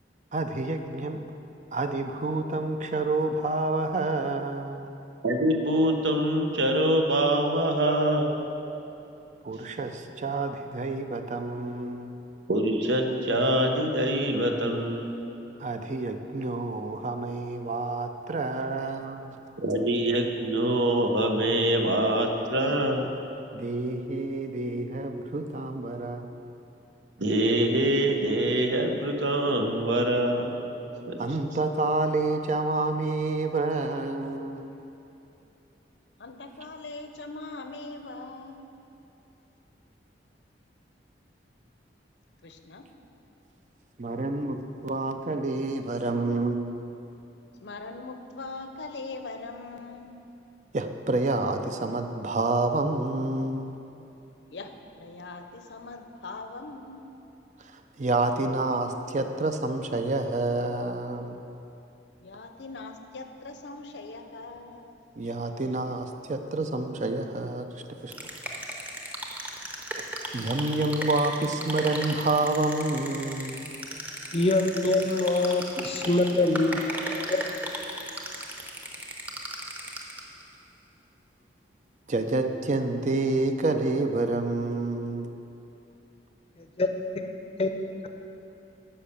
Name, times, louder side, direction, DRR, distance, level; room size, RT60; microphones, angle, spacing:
voice 1, 0.3-1.2 1.7-4.9 9.4-12.1 15.6-19.3 23.5-26.3 31.2-34.7 44.0-46.6 50.7-53.8 58.0-61.4 65.2-67.7 68.0-68.1 70.3-73.6 82.1-85.3, right 2 dB, 40° right, 7 dB, 0.5 m, -28 dB
voice 2, 5.2-8.4 12.5-15.2 19.6-23.1 27.2-30.5 31.1-31.3, right 1 dB, 80° right, 4 dB, 0.9 m, -24 dB
voice 3, 36.2-38.6 42.4-42.9 47.6-50.2 54.5-57.0 62.2-65.0, left 3 dB, 75° left, 7 dB, 0.7 m, -41 dB
sound 1, 68.1-80.4, right 1 dB, 10° right, 0.8 m, -37 dB
voice 4, 74.3-77.6 86.8-86.9 87.2-88.1, left 2 dB, 35° left, 6 dB, 0.6 m, -25 dB
10.5 x 5.7 x 6.8 m, 2.9 s
head